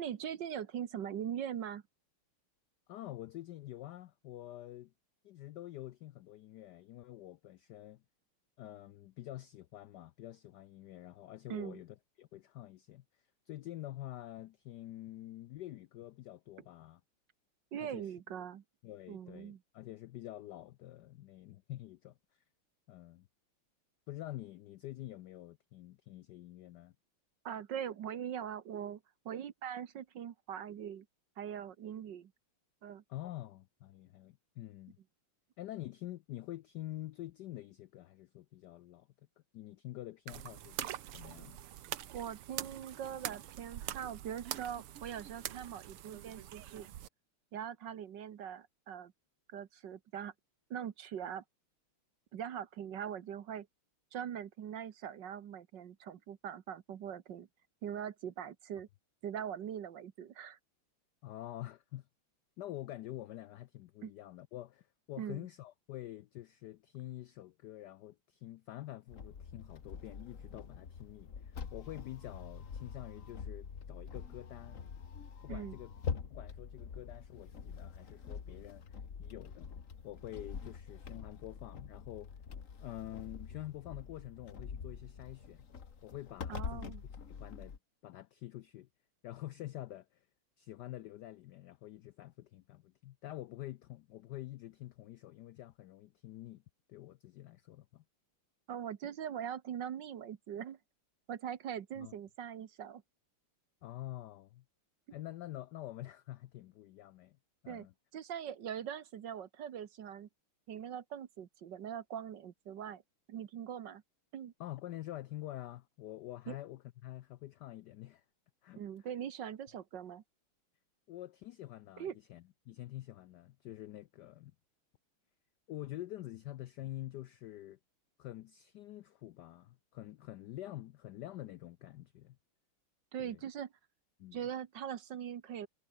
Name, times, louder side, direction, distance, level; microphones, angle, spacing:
voice 1, 0.0-1.8 11.5-11.8 17.7-18.6 19.1-19.6 27.4-29.0 29.2-31.1 31.4-32.3 32.8-33.0 42.1-46.9 47.5-49.1 49.5-50.3 50.7-51.4 52.3-53.7 54.1-57.5 57.8-58.9 59.2-60.6 64.0-64.1 65.2-65.5 75.5-75.8 86.5-87.0 98.7-100.8 101.3-103.0 107.7-107.9 108.1-110.3 110.7-113.0 113.3-114.0 114.3-114.5 116.5-116.6 118.7-120.2 122.0-122.1 133.1-133.7 134.3-135.7, right 9 dB, 60° right, 1.6 m, -42 dB
voice 2, 2.9-4.9 5.2-8.0 8.6-17.0 17.8-18.1 18.8-22.4 22.9-23.3 24.1-26.9 33.1-35.0 35.6-39.1 39.5-41.6 61.2-62.1 62.6-74.8 75.4-75.9 76.3-79.7 80.0-82.3 82.8-85.6 86.0-86.9 87.3-87.8 88.0-88.9 89.2-90.3 90.6-96.6 96.9-98.0 102.0-102.1 103.8-104.6 105.1-107.4 107.6-107.9 114.6-118.2 118.6-118.8 121.1-124.5 125.7-127.8 128.2-132.4 133.2-133.4 134.2-134.4, left 14 dB, 85° left, 0.9 m, -47 dB
sound 1, 40.3-47.1, right 12 dB, 85° right, 2.0 m, -44 dB
sound 2, 69.1-87.8, left 6 dB, 40° left, 1.7 m, -45 dB
omnidirectional pair, 2.4 m